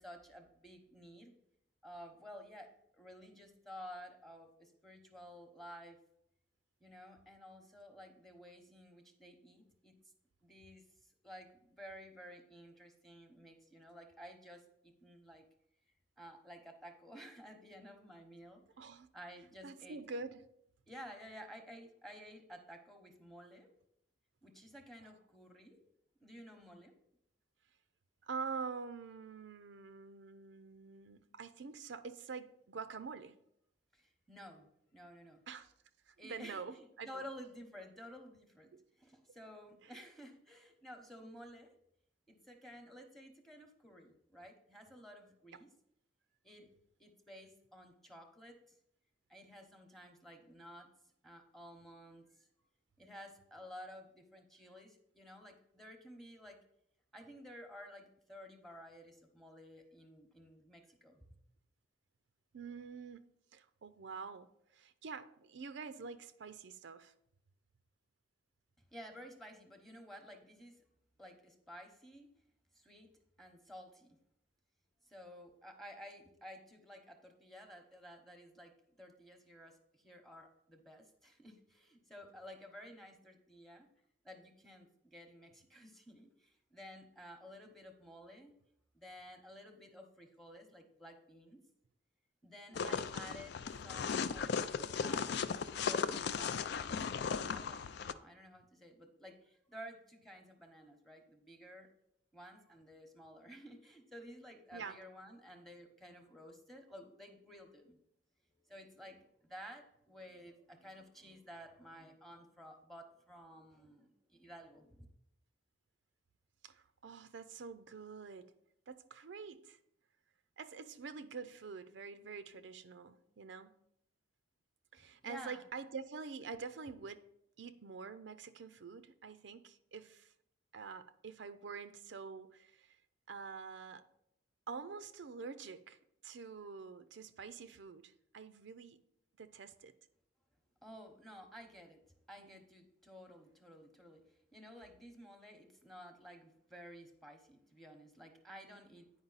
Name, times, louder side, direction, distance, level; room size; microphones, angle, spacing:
voice 1, 0.0-1.3 1.8-6.0 6.8-9.9 10.4-15.4 16.2-18.6 19.1-20.0 20.9-23.7 24.4-25.8 26.2-27.0 33.9-35.4 36.2-41.7 42.3-45.7 46.4-46.7 47.0-48.7 49.3-50.9 51.2-52.5 53.0-56.6 57.1-61.3 68.8-70.8 71.2-72.3 72.7-73.1 73.4-74.2 75.0-83.9 84.2-88.5 88.9-91.6 92.4-95.3 95.8-97.0 97.3-101.9 102.3-108.0 108.7-115.1 125.0-125.6 140.8-142.0 142.3-149.1, equal, ahead, 0.9 m, -53 dB
voice 2, 18.8-19.1 19.6-20.4 28.2-33.4 35.5-35.7 36.1-37.3 38.7-38.8 39.8-39.9 62.5-63.3 63.5-67.1 92.8-93.0 104.7-105.0 116.6-118.6 118.9-119.8 120.6-123.7 124.9-127.3 127.6-130.3 130.7-133.0 133.3-134.0 134.7-139.0 139.4-139.9 142.4-142.6, right 5 dB, 70° right, 0.5 m, -46 dB
snow walking, 92.7-98.1, left 6 dB, 60° left, 0.4 m, -37 dB
9.5 x 5.0 x 4.0 m
head